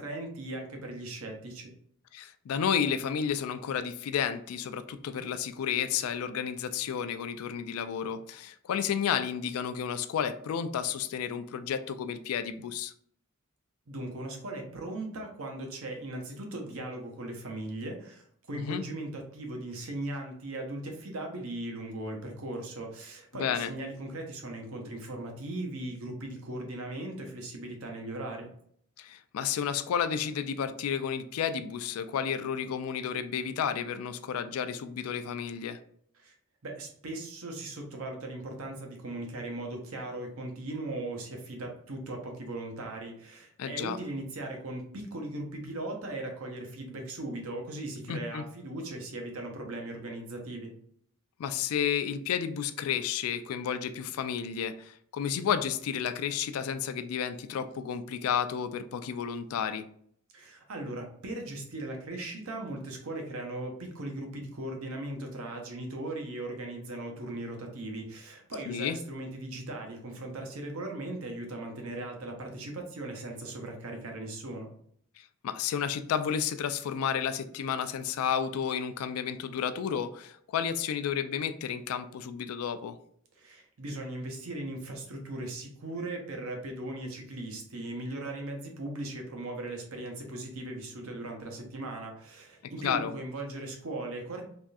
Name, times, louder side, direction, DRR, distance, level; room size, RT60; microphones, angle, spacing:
voice 1, 0.0-1.7 13.9-28.5 36.1-36.3 36.6-50.7 60.3-74.7 83.4-94.4, right 2 dB, 85° right, 2 dB, 0.8 m, -38 dB
voice 2, 2.1-12.9 18.5-18.8 23.3-23.7 29.0-35.8 43.6-44.0 48.1-48.4 51.4-59.9 68.7-69.0 75.2-83.0 92.8-93.1, left 8 dB, 85° left, 12 dB, 0.3 m, -32 dB
3.5 x 2.3 x 2.6 m, 0.64 s
head